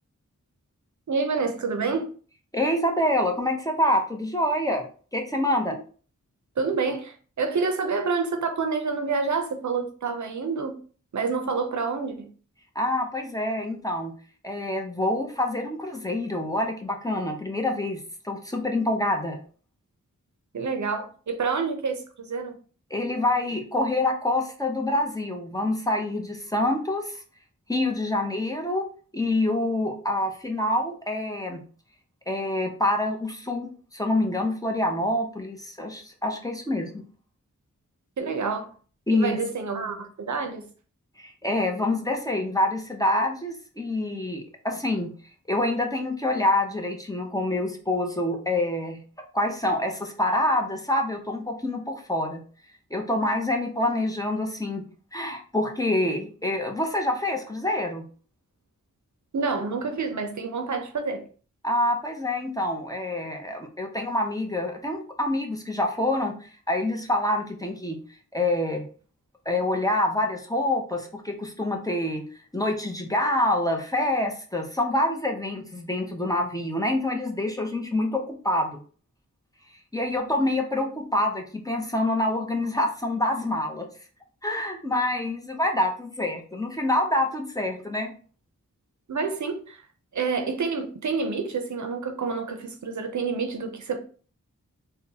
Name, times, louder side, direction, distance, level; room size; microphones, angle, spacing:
voice 1, 1.1-2.1 6.6-10.8 11.1-12.3 20.5-22.5 38.2-38.7 39.1-40.7 59.3-61.2 89.1-89.8 90.1-94.0, right 4 dB, 65° right, 0.6 m, -28 dB
voice 2, 2.5-4.8 5.1-5.8 12.7-14.1 14.4-19.4 22.9-27.2 27.7-28.8 29.1-31.6 32.3-37.0 39.1-39.4 41.2-45.1 45.5-49.0 49.3-52.4 52.9-54.8 55.1-58.0 61.6-68.0 68.3-68.8 69.5-72.2 72.5-78.8 79.9-83.9 84.4-88.1, left 1 dB, 10° left, 0.7 m, -26 dB
3.7 x 2.2 x 2.8 m
cardioid pair, 40°, 32 cm